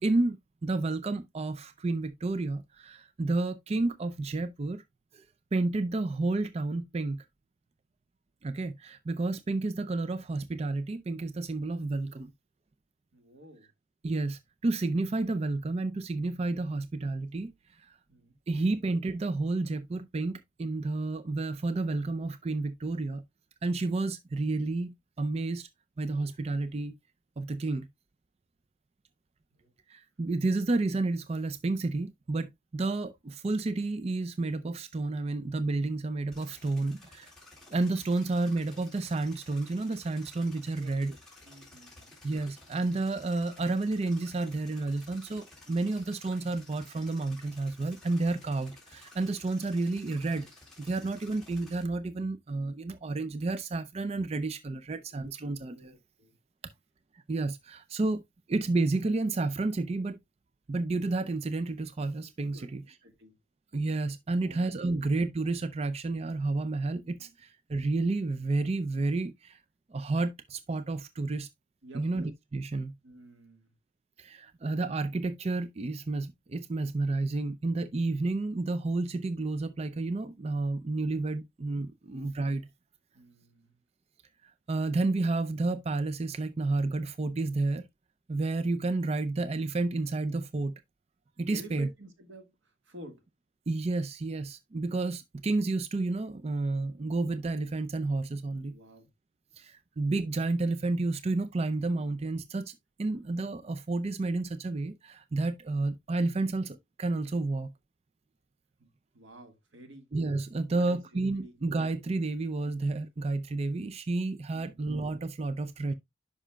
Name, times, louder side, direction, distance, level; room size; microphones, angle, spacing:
voice 1, 0.0-4.8 5.1-5.2 5.5-7.2 8.4-12.3 14.0-17.5 17.8-18.0 18.5-23.2 23.6-25.7 26.0-26.9 27.4-27.9 29.9-37.3 37.7-41.1 42.2-50.5 50.8-55.9 57.3-58.2 58.5-60.2 60.7-62.8 63.7-69.6 69.9-71.5 71.9-72.9 74.2-82.7 84.4-87.9 88.3-90.7 91.4-91.9 93.7-98.7 99.6-107.7 110.1-115.9, right 2 dB, 35° right, 0.4 m, -31 dB
voice 2, 13.1-13.7 18.1-18.4 29.5-29.7 40.8-41.2 41.4-42.1 54.9-55.0 55.4-56.4 62.5-63.4 64.4-65.1 67.0-67.3 71.8-72.3 73.0-73.7 83.1-83.8 91.5-93.2 96.9-97.1 98.7-99.1 102.0-102.1 106.4-106.6 108.8-108.9 109.1-110.1 110.7-111.6 112.6-112.7 114.5-114.9, right 1 dB, 85° right, 1.6 m, -52 dB
sound 1, 36.3-51.8, left 2 dB, 5° left, 3.1 m, -54 dB
9.9 x 5.5 x 2.2 m
head